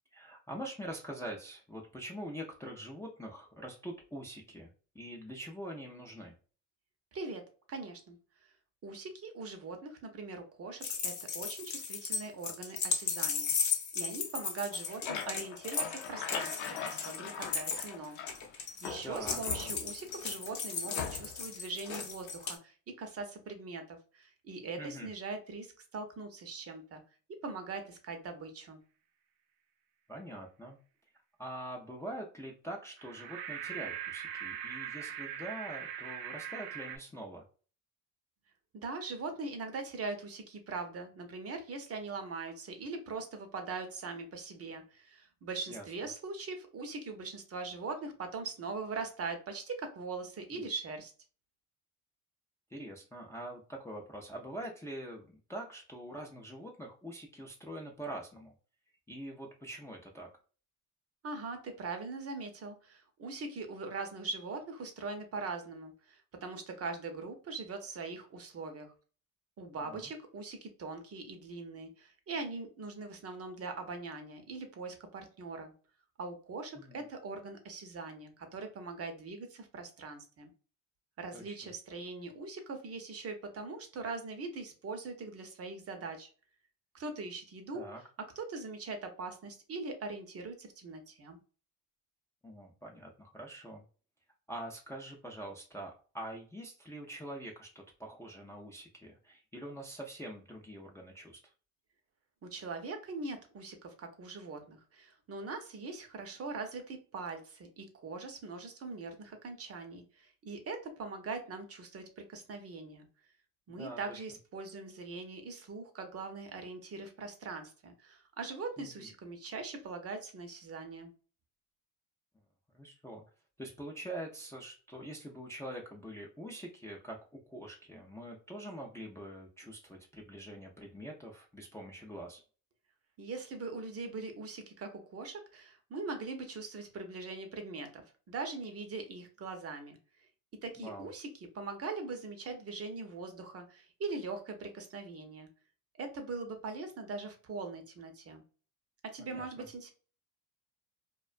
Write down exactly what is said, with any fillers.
А можешь мне рассказать, вот почему у некоторых животных растут усики и для чего они им нужны? Привет, конечно. Усики у животных, например, у кошек, это очень чувствительные органы осязания. И они помогают животным ориентироваться в пространстве, особенно когда темно. Еще с Так, помощью усиков животные могут чувствовать движение воздуха и касаться предметов. И это мгм, снижает риск столкнуться с чем-то и помогает искать добычу. понятно. А бывает ли так, что животные теряют усики? И если да, то вырастают ли они снова? Да, животные иногда теряют усики и правда, например, если они ломаются или просто выпадают сами по себе. В большинстве Ясно. случаев усики у большинства животных потом снова вырастают, почти как волосы или М, шерсть. интересно. А вот такой вопрос. А бывает ли так, что у разных животных усики устроены по-разному? И вот почему это так? Ага, ты правильно заметил. Усики у разных животных устроены по-разному, потому что каждая группа живет в своих условиях. У М, бабочек усики тонкие и длинные, и они нужны в основном для обоняния или поиска партнера. А у кошек мгм, это орган осязания, который помогает двигаться в пространстве. Различия в точно. строении усиков есть еще и потому, что разные виды используют их для своих задач. Кто-то ищет еду, Так. а кто-то замечает опасность или ориентируется в темноте. О, понятно, хорошо. А скажи, пожалуйста, а есть ли у человека что-то похожее на усики? Или у нас совсем другие органы чувств? У человека нет усиков, как у животных, но у нас есть хорошо развитые пальцы и кожа с множеством нервных окончаний, и это помогает нам чувствовать прикосновение. Мы Да, также точно. используем зрение и слух как главные ориентиры в пространстве, а животные с Мгм. усиками чаще полагаются на осязание. Хорошо. То есть получается, что если бы у человека были усики, как у кошки, мы тоже могли бы чувствовать приближение предметов без помощи глаз? Если бы у людей были усики, как у кошек, мы могли бы чувствовать приближение предметов, даже не видя их глазами. И такие Вау. усики помогали бы замечать движение воздуха или легкое прикосновение. Это было бы полезно даже в полной темноте. А тебе может Понятно. быть интересно?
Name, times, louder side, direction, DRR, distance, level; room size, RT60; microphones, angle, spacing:
voice 1, 0.1-4.7 4.9-6.3 19.0-19.4 24.8-25.1 30.1-30.8 31.4-37.4 45.7-45.8 50.5-50.6 52.7-58.5 59.1-60.3 69.8-70.1 76.8-77.0 81.3-81.6 87.7-88.0 92.4-93.8 94.5-101.4 113.7-114.2 118.8-119.1 122.7-123.2 123.6-127.2 127.5-132.4 140.8-141.1 149.2-149.7, right 1 dB, 5° left, -1 dB, 0.4 m, -44 dB
voice 2, 7.1-8.2 8.8-13.5 13.9-18.2 18.8-27.0 27.4-28.8 38.7-51.1 61.2-68.9 69.6-75.7 76.2-80.5 81.2-86.3 86.9-87.9 88.2-91.4 102.4-113.1 113.7-121.1 133.2-140.0 140.6-141.3 141.5-145.5 146.0-148.4 149.0-149.9, right 3 dB, 35° right, 6 dB, 0.7 m, -41 dB
sound 1, 10.8-22.6, left 5 dB, 45° left, 0.8 m, -36 dB
sound 2, 14.6-18.5 18.8-20.2 21.0-21.5, left 7 dB, 85° left, 0.6 m, -41 dB
sound 3, 33.0-37.0, right 9 dB, 75° right, 0.6 m, -41 dB
2.3 x 2.2 x 2.4 m, 0.38 s
supercardioid pair, 90°, 41 cm